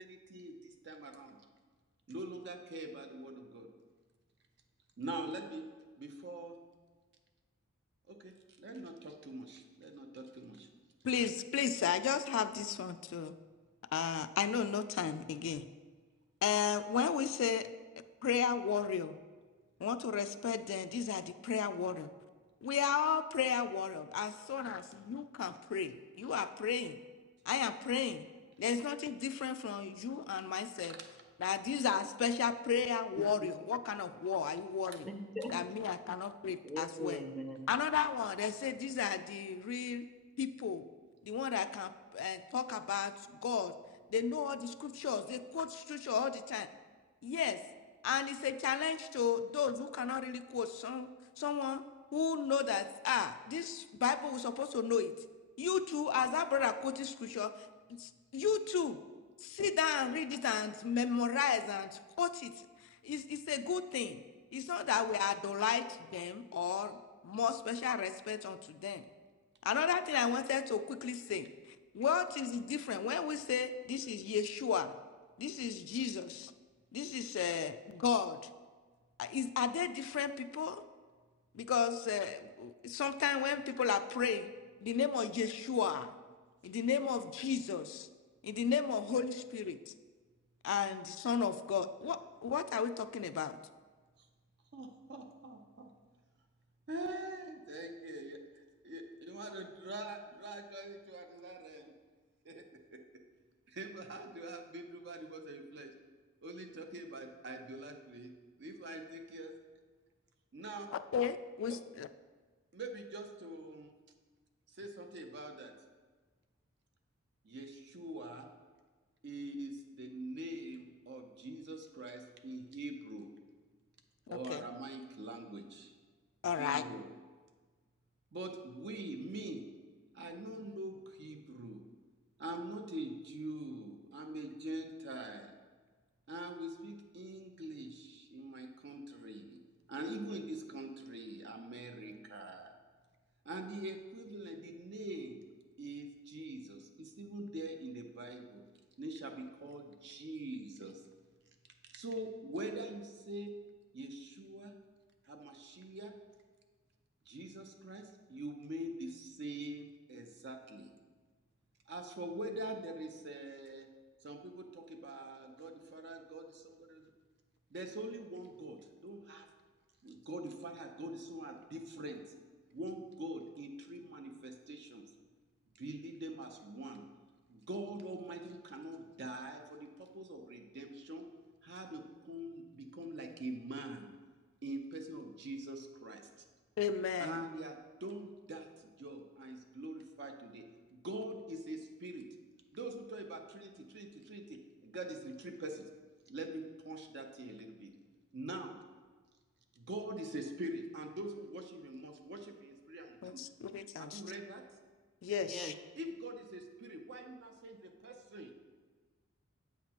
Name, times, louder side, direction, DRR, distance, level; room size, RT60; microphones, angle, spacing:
voice 1, 0.0-1.4 2.1-3.7 5.0-5.6 6.0-6.6 8.1-10.7 24.3-24.5 30.8-31.1 34.9-35.0 36.5-36.6 49.3-49.4 94.7-95.9 96.9-101.9 102.4-102.6 102.9-103.0 103.7-105.9 106.4-108.3 108.6-109.5 110.5-110.9 111.7-111.8 112.7-113.9 114.7-115.7 117.4-118.5 119.2-123.3 124.3-125.9 126.6-127.0 128.3-129.6 130.1-131.8 132.4-135.5 136.3-139.6 139.9-142.7 143.5-145.4 145.8-148.6 149.0-151.0 151.9-153.5 153.9-154.7 155.2-156.1 157.3-160.9 161.9-163.9 164.2-167.1 167.7-169.5 170.0-172.2 172.7-175.0 175.8-177.1 177.5-181.2 181.6-184.1 184.6-186.2 187.2-192.3 192.7-195.9 196.3-197.9 198.3-198.8 199.8-203.4 204.0-204.6 206.0-208.5, right 1 dB, 55° right, 5 dB, 0.6 m, -44 dB
voice 2, 11.0-13.3 13.9-15.7 16.4-17.7 18.2-19.2 19.8-22.1 22.6-27.0 27.5-28.3 28.6-31.0 31.4-35.1 35.5-37.2 37.7-40.1 40.4-40.8 41.2-43.1 43.4-43.7 44.1-46.7 47.2-47.6 48.0-51.1 51.4-51.8 52.1-55.1 55.6-57.5 57.9-59.0 59.4-62.5 63.0-64.2 64.5-67.0 67.2-69.0 69.6-71.5 71.9-74.9 75.4-76.5 76.9-78.4 79.2-80.8 81.5-84.5 84.8-86.1 86.6-88.1 88.4-89.9 90.6-93.6 111.1-112.1 124.5-124.6 126.4-126.8 186.8-187.4 203.2-204.2 205.2-205.7, left 7 dB, 75° left, 13 dB, 0.3 m, -34 dB
voice 3, 35.0-35.5 36.6-37.6 205.4-205.7, equal, ahead, 2 dB, 0.5 m, -41 dB
8.3 x 5.7 x 2.9 m, 1.4 s
head